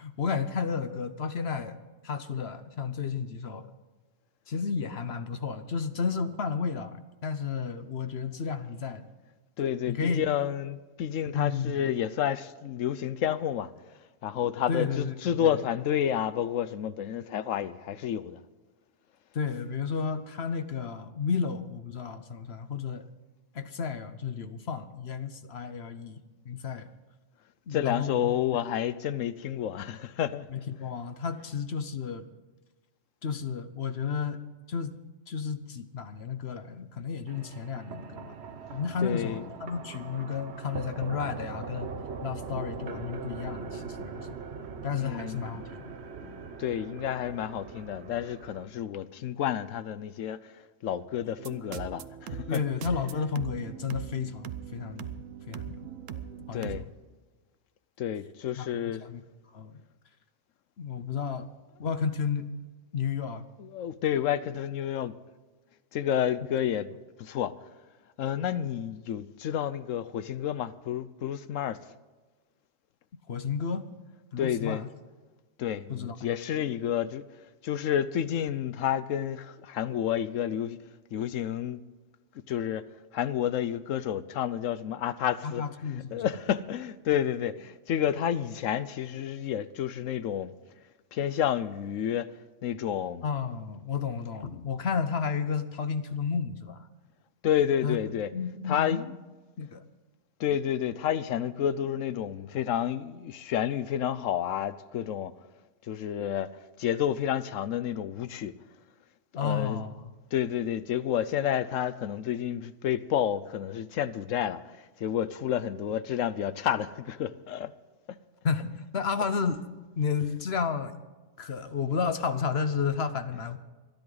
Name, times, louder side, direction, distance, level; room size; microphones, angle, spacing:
voice 1, 0.0-1.8 2.0-3.7 4.5-9.0 9.9-10.2 11.3-11.9 14.7-15.5 19.3-23.0 23.5-26.9 27.7-28.3 30.5-32.3 33.2-34.4 34.7-35.0 35.3-38.4 38.7-41.9 42.2-44.3 44.8-45.9 52.5-55.1 55.5-55.9 56.5-56.8 58.6-59.2 59.5-59.8 60.8-61.5 61.8-62.5 62.9-63.4 73.3-73.9 74.3-74.9 75.9-76.2 85.4-86.3 93.2-96.8 97.8-98.0 98.3-99.0 99.6-99.8 109.3-110.1 118.4-119.6 120.0-120.9 121.4-123.6, left 6 dB, 55° left, 1.1 m, -32 dB
voice 2, 9.6-13.7 14.2-18.4 27.7-30.5 39.0-39.4 44.9-45.6 46.2-50.5 50.8-52.6 56.1-56.9 58.0-59.1 63.6-65.1 65.9-66.9 67.2-67.5 68.2-71.8 74.4-74.8 75.6-77.2 77.6-80.8 81.1-81.8 82.5-82.8 83.1-85.6 86.1-90.5 91.1-92.3 92.6-93.2 97.4-98.3 98.7-99.1 100.4-105.3 105.8-106.5 106.8-108.5 109.3-109.8 110.3-117.7, left 10 dB, 85° left, 1.1 m, -30 dB
sound 1, 37.3-48.6, right 5 dB, 60° right, 1.3 m, -41 dB
sound 2, 51.4-56.9, right 9 dB, 85° right, 1.1 m, -41 dB
25.5 x 10.5 x 4.0 m
omnidirectional pair, 1.3 m